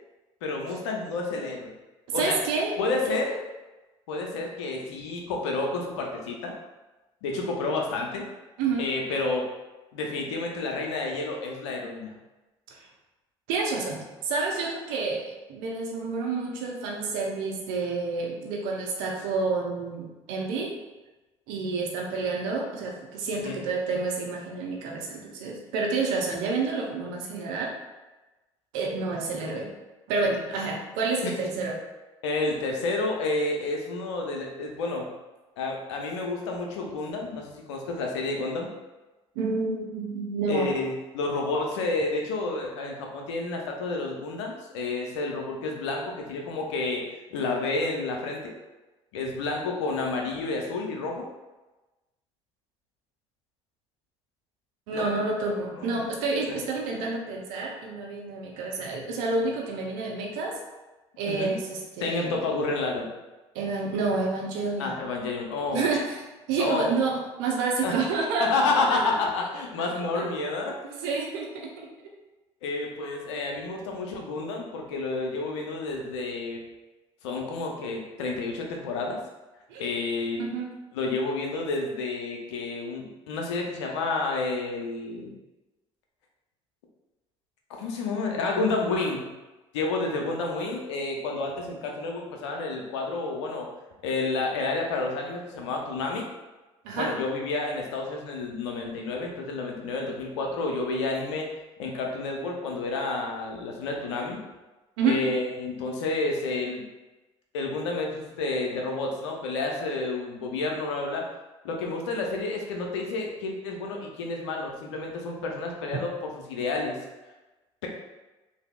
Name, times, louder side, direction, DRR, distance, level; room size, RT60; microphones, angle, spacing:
voice 1, 0.4-1.7 2.1-2.4 2.8-3.4 4.1-6.5 7.2-8.3 8.8-9.5 9.9-12.1 23.3-23.6 31.2-31.3 32.2-35.1 35.6-38.7 40.5-47.0 47.3-48.5 49.1-51.3 54.9-55.1 55.7-56.1 56.5-56.6 61.3-61.6 62.0-63.1 64.8-65.9 66.6-66.9 67.8-67.9 68.4-70.8 72.6-76.6 77.2-79.2 79.8-80.4 80.9-85.3 87.8-89.2 89.7-93.7 94.0-96.3 97.0-101.4 101.8-104.4 105.0-106.8 107.5-111.2 111.6-117.0, left 3 dB, 80° left, 1 dB, 0.5 m, -30 dB
voice 2, 2.1-2.8 8.6-8.8 13.5-20.7 21.5-27.7 28.7-29.7 30.1-31.8 39.3-40.7 54.9-60.6 61.2-62.5 63.5-64.9 65.7-66.2 66.5-68.5 68.9-69.1 70.1-70.5 70.8-71.9 79.7-79.8 80.4-80.7 96.8-97.1 105.0-105.2, right 3 dB, 75° right, 0 dB, 0.6 m, -29 dB
3.3 x 2.6 x 2.3 m, 1.1 s
hypercardioid pair, 60°, 14 cm